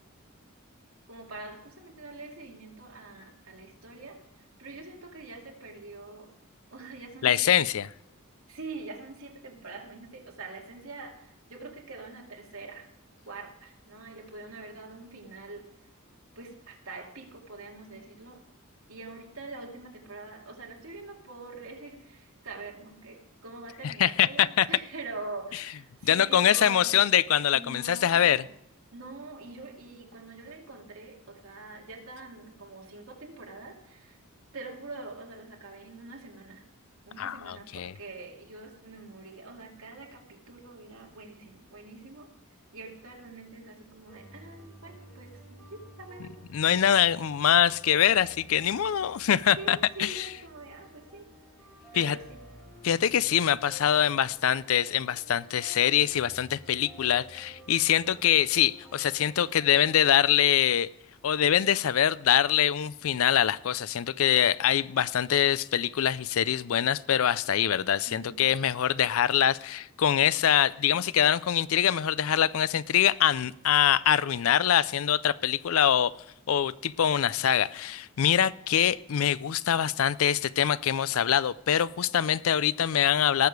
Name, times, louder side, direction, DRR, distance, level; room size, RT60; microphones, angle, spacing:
voice 1, 1.1-6.3 6.7-7.8 8.5-12.9 13.3-15.7 16.4-18.4 18.9-27.2 27.5-28.6 28.9-34.2 34.5-36.6 37.0-42.3 42.7-46.4 49.6-51.3 51.9-52.4 68.1-68.5, right 3 dB, 70° right, 1 dB, 2.3 m, -44 dB
voice 2, 7.2-7.9 23.8-24.7 26.0-28.4 37.2-37.9 46.5-50.3 51.9-52.2 52.8-60.9 61.2-76.1 76.5-83.5, left 10 dB, 70° left, 19 dB, 0.4 m, -24 dB
Emotional Piano, 44.1-60.1, equal, ahead, 5.1 m, -52 dB
19.0 x 6.8 x 4.7 m, 0.81 s
head